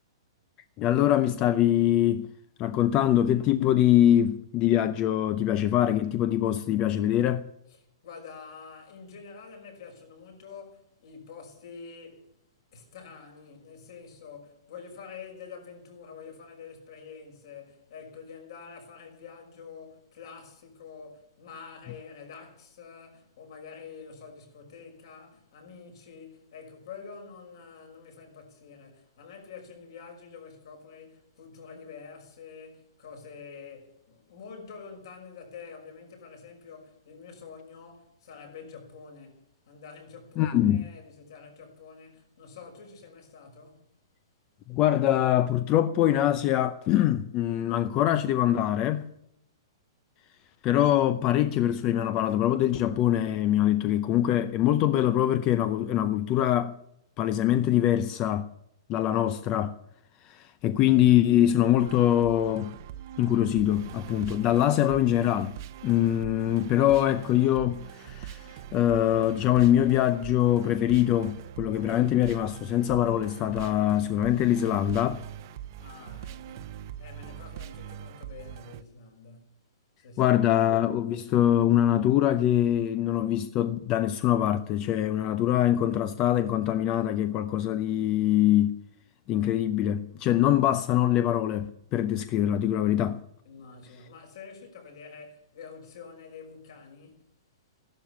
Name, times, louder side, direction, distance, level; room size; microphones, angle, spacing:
voice 1, 0.8-2.3 2.6-7.5 40.4-40.8 44.7-49.1 50.6-56.8 57.2-58.5 58.9-59.7 60.2-62.7 63.2-65.5 65.8-75.2 80.2-88.8 89.3-93.2, left 12 dB, 25° left, 0.5 m, -23 dB
voice 2, 7.8-12.3 12.7-43.8 75.8-79.6 80.0-80.4 93.4-97.2, left 5 dB, 60° left, 5.9 m, -47 dB
sound 1, 61.8-78.8, right 10 dB, 40° right, 0.9 m, -42 dB
15.0 x 12.0 x 7.1 m
hypercardioid pair, 165°, 3 cm